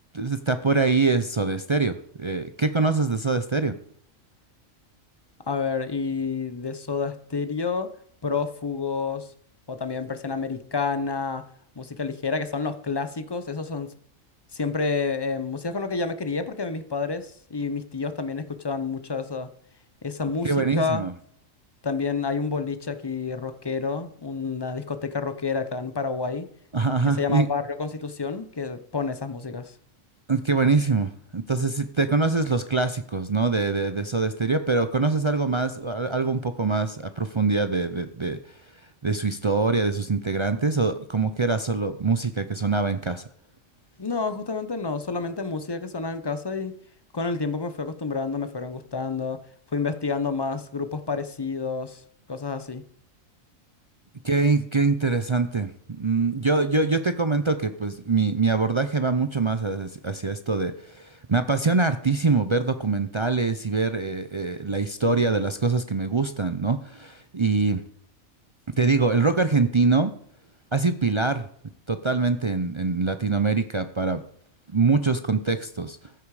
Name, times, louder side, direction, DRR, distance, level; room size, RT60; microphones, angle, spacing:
voice 1, 0.1-3.8 20.4-21.1 26.7-27.5 30.3-38.4 39.0-43.2 54.2-67.8 68.8-70.1 70.7-71.5 71.9-74.2 74.7-76.0, right 4 dB, 45° right, 9 dB, 0.3 m, -24 dB
voice 2, 5.5-7.9 8.2-9.3 9.7-11.4 11.8-13.9 14.5-19.5 20.0-21.1 21.8-26.5 27.0-29.7 44.0-46.7 47.1-49.4 49.7-52.0 52.3-52.8, left 4 dB, 25° left, 11 dB, 0.6 m, -29 dB
15.0 x 8.5 x 4.8 m, 0.64 s
omnidirectional pair, 1.4 m